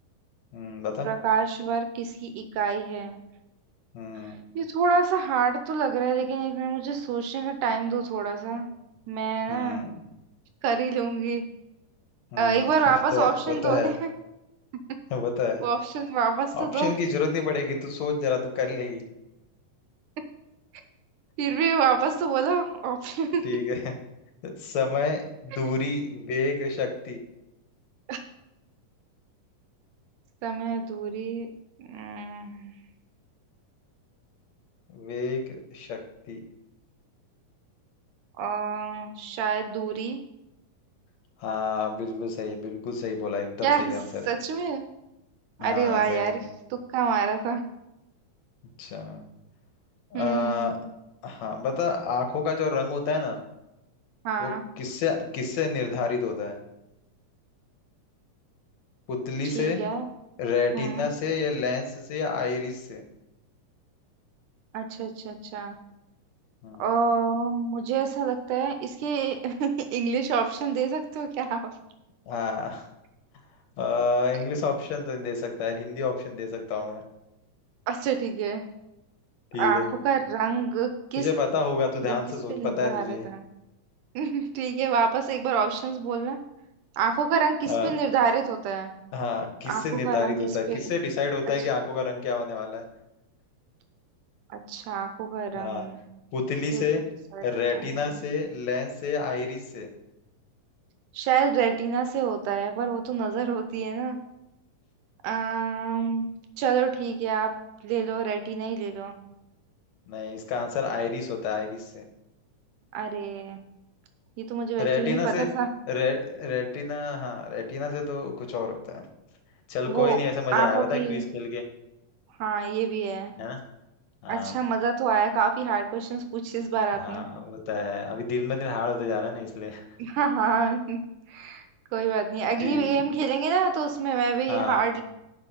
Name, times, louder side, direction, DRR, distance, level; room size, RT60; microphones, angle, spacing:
voice 1, 0.5-1.1 3.9-4.4 9.5-10.0 12.3-13.9 15.1-15.6 16.5-19.0 23.4-23.9 24.4-27.2 34.9-36.0 36.3-36.4 41.4-44.3 45.6-46.4 48.8-49.2 50.1-50.8 51.2-53.4 54.4-54.5 54.8-56.5 59.1-59.8 60.4-63.0 66.6-66.9 72.3-72.9 73.8-77.0 79.5-79.9 81.2-83.3 87.7-88.0 89.1-92.8 95.6-95.9 96.3-97.0 97.4-99.9 110.1-112.1 114.8-115.5 115.9-119.1 119.7-121.6 123.4-123.6 124.2-124.5 127.0-129.9 132.6-132.9 134.5-134.8, left 4 dB, 65° left, 5 dB, 1.9 m, -29 dB
voice 2, 1.0-3.2 4.6-8.7 9.1-9.9 10.6-11.4 12.4-14.1 15.6-16.9 21.4-23.4 28.1-28.2 30.4-31.5 31.8-32.7 38.4-40.2 43.6-44.0 44.3-44.8 45.6-46.4 46.7-47.6 50.1-50.7 54.3-54.6 59.4-60.1 60.7-61.1 64.7-65.8 66.8-71.6 77.9-78.6 79.6-81.3 82.0-82.2 82.5-83.4 84.2-86.4 87.0-88.9 89.7-90.4 90.7-90.8 94.5-96.0 96.7-96.9 97.3-97.4 97.7-98.2 101.1-104.2 105.2-106.3 106.6-107.5 107.8-109.2 112.9-113.6 114.4-115.7 119.9-120.2 120.5-121.2 122.4-123.3 124.3-127.3 130.0-131.0 131.3-131.6 131.9-135.0, right 6 dB, 80° right, 8 dB, 2.0 m, -27 dB
9.9 x 4.9 x 5.4 m, 0.90 s
omnidirectional pair, 3.9 m